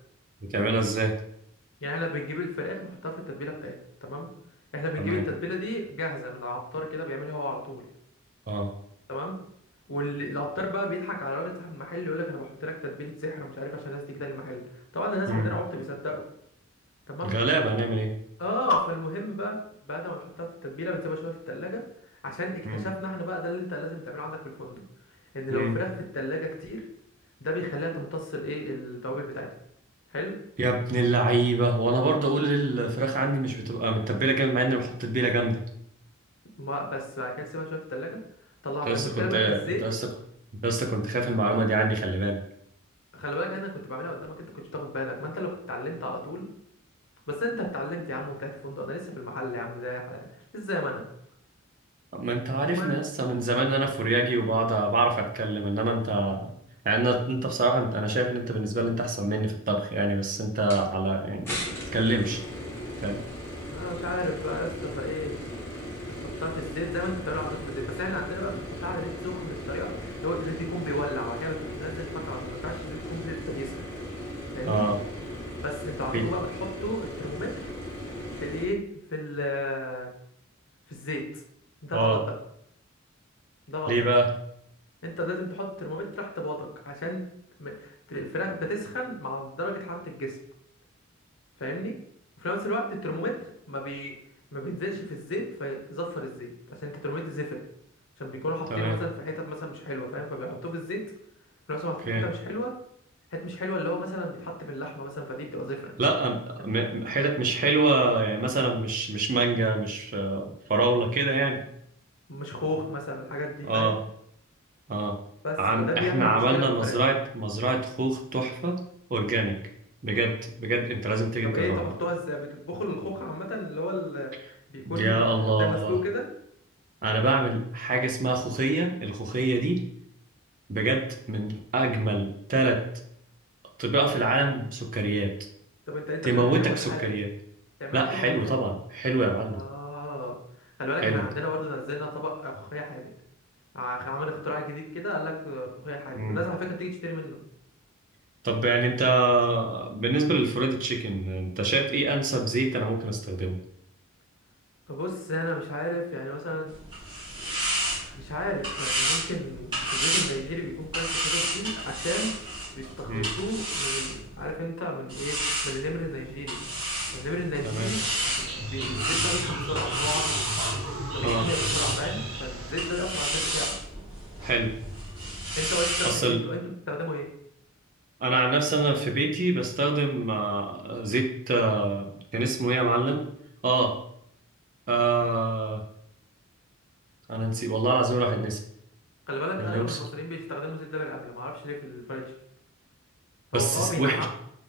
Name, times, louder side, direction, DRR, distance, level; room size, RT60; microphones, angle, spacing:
voice 1, 0.5-1.2 5.0-5.2 8.5-8.7 15.3-15.5 17.2-18.1 22.6-22.8 25.5-25.8 30.6-35.6 38.9-40.1 40.5-42.4 52.1-56.5 56.8-61.6 61.9-62.4 63.0-63.3 74.7-75.0 76.1-76.3 81.9-82.2 83.9-84.3 98.7-99.0 102.1-102.2 106.0-111.7 113.7-114.0 114.9-115.2 115.6-118.8 119.1-119.6 120.0-121.8 124.9-125.9 127.0-129.8 130.7-132.9 133.8-135.3 136.2-137.3 137.9-139.6 141.0-141.2 146.1-146.4 148.4-153.6 163.1-163.3 167.6-167.9 171.2-171.5 174.4-174.7 176.0-176.4 178.2-183.2 183.6-184.0 184.9-185.8 187.3-188.6 189.6-190.0 193.5-194.3, right 2 dB, 40° right, 4 dB, 0.6 m, -25 dB
voice 2, 1.8-3.7 4.0-4.3 4.7-7.8 9.1-9.4 9.9-16.2 17.1-17.3 18.4-19.6 19.8-21.8 22.2-24.8 25.3-26.9 27.4-29.5 30.1-30.3 36.6-38.2 38.6-39.8 43.1-46.5 47.3-50.3 50.5-51.0 52.6-53.1 58.8-59.0 63.7-65.3 66.1-73.8 74.5-74.8 75.6-77.7 78.4-78.8 79.1-80.1 80.9-81.3 81.8-82.2 83.7-84.0 85.0-87.2 87.6-90.4 91.6-92.0 92.4-93.4 93.7-94.1 94.5-97.6 98.2-101.0 101.7-102.7 103.3-105.9 106.7-106.8 112.3-114.0 115.4-117.0 121.4-124.3 124.7-126.3 135.9-137.0 137.8-138.5 139.5-143.1 143.7-147.4 154.9-156.7 157.8-162.3 162.7-166.6 167.1-170.4 171.1-173.7 175.5-177.3 189.3-192.3 193.5-194.3, left 1 dB, 65° left, 3 dB, 0.8 m, -33 dB
sound 1, 60.7-60.8 61.5-78.7, equal, 10° left, 1.0 m, -37 dB
sound 2, 156.7-164.5 165.1-176.2, right 1 dB, 25° right, 1.6 m, -31 dB
sound 3, 167.9-172.9, right 1 dB, 90° right, 1.0 m, -34 dB
5.2 x 2.5 x 3.4 m, 0.70 s
head